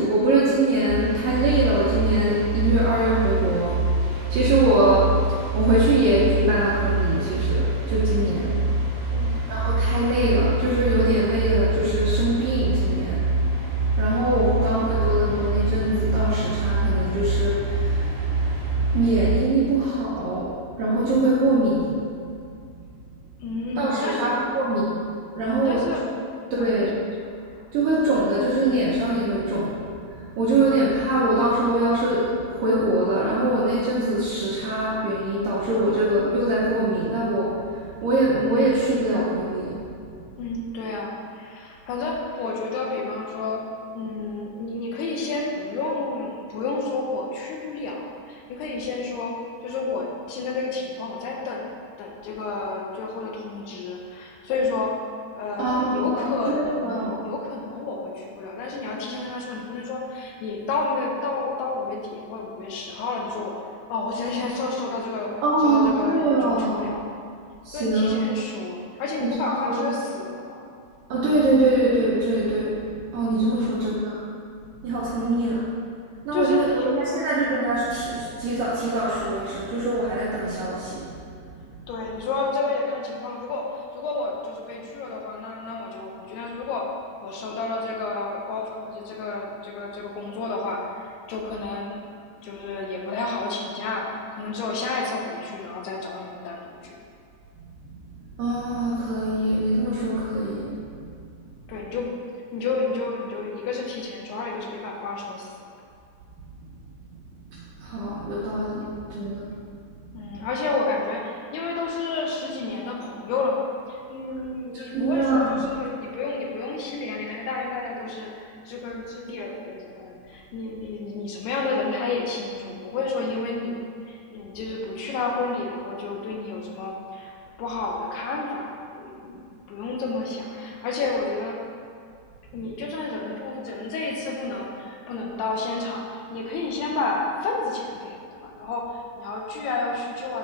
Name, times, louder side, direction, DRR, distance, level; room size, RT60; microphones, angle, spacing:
voice 1, 0.0-8.6 9.5-13.3 14.0-18.5 18.9-22.0 22.3-22.4 23.8-25.0 25.4-25.9 26.5-26.9 27.7-39.8 55.6-57.2 65.4-67.0 67.7-68.2 69.2-69.9 71.1-72.8 73.1-74.2 74.8-75.7 76.3-81.6 97.9-98.0 98.4-100.8 107.8-109.5 114.7-115.5, right 1 dB, 75° right, -7 dB, 2.1 m, -23 dB
sound 1, 0.9-19.3, right 2 dB, 40° right, 1.8 m, -24 dB
voice 2, 8.3-8.6 9.1-9.4 14.5-14.8 23.4-24.4 25.7-26.0 26.6-27.0 27.4-27.7 40.4-43.6 43.9-55.0 55.3-63.5 63.9-65.3 65.6-67.1 67.7-70.6 73.6-73.7 75.4-75.5 76.3-77.0 81.9-86.9 87.2-92.0 92.4-97.0 101.7-102.1 102.5-105.7 110.1-123.8 124.1-129.4 129.7-131.6 132.5-140.4, left 3 dB, 80° left, 0 dB, 2.8 m, -30 dB
10.5 x 4.3 x 3.2 m, 2.3 s
omnidirectional pair, 4.8 m